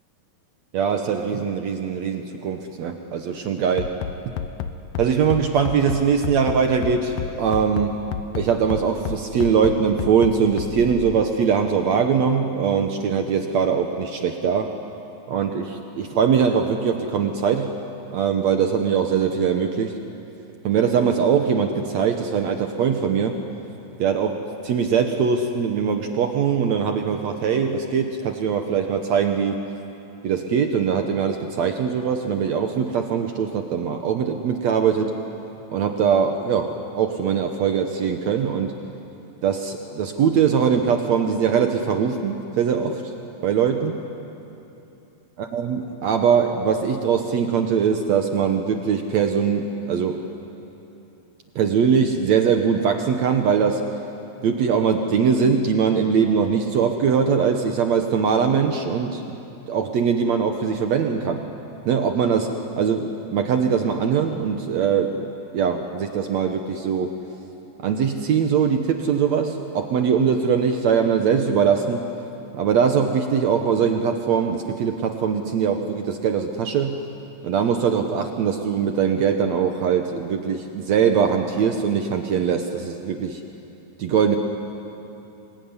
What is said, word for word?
Ja, ist halt riesen, riesen, riesen Zukunft, ne? Also schon geil. Also ich bin mal gespannt, wie es jetzt die nächsten Jahre weitergeht. Ähm, ich habe damals auch vielen Leuten empfohlen zu investieren und sowas. Viele haben es auch wahrgenommen und stehen halt jetzt gerade auch nicht schlecht da. Und ich, ich freue mich einfach wirklich auf die kommende Zeit, ähm, weil das hat mir auch sehr, sehr viel ermöglicht. Und mir hat das damals auch jemand gezeigt, das war ein alter Freund von mir, der hat auch ziemlich selbstlos mit mir mal gesprochen und dann habe ich mal gefragt, hey, was geht? Kannst du mir mal vielleicht mal zeigen, wie, wie das geht? Und dann hat er mir alles gezeigt und sowas und dann bin ich auch auf so eine Plattform gestoßen, habe dann mal auch mit, mitgearbeitet und habe da ja, auch so meine Erfolge erzielen können. Und das, das Gute ist auch an den Plattformen, die sind ja relativ verrufen, sehr, sehr oft bei Leuten. Ähm, aber was ich daraus ziehen konnte, ist, dass man wirklich Person, also persönlich sehr, sehr gut wachsen kann, weil das wirklich auch mal Dinge sind, die man im Leben noch nicht so oft gehört hat, als ich sag mal als normaler Mensch und auch Dinge, die man auch für sich verwenden kann. Ne? Ob man das, also man kann sich das mal anhören und äh, ja, sich das mal wirklich so an sich ziehen, so die Tipps und sowas. Ob man die umsetzt oder nicht, sei einem dann selbst überlassen. Aber da ist auch wichtig, auch bei solchen Plattformen, es gibt viele Plattformen, die ziehen ja auch wirklich das Geld aus der Tasche. Und da musst du halt darauf achten, dass du mit deinem Geld dann auch halt wirklich selber hantierst und nicht hantieren lässt. Das ist wirklich die goldene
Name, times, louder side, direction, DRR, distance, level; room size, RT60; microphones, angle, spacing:
voice 1, 0.7-4.0 5.0-14.7 15.3-17.7 18.1-19.9 20.6-23.4 24.0-29.6 30.2-35.1 35.7-38.7 39.4-43.1 43.4-44.0 45.4-50.2 51.6-53.9 54.4-59.2 59.7-61.4 61.9-65.3 65.5-67.1 67.8-72.1 72.5-77.0 77.4-83.4 84.0-84.4, right 6 dB, 65° right, 5 dB, 1.9 m, -21 dB
Bass drum, 3.8-11.2, left 9 dB, 90° left, 1.4 m, -30 dB
26.5 x 20.5 x 9.7 m, 2.9 s
omnidirectional pair, 4.2 m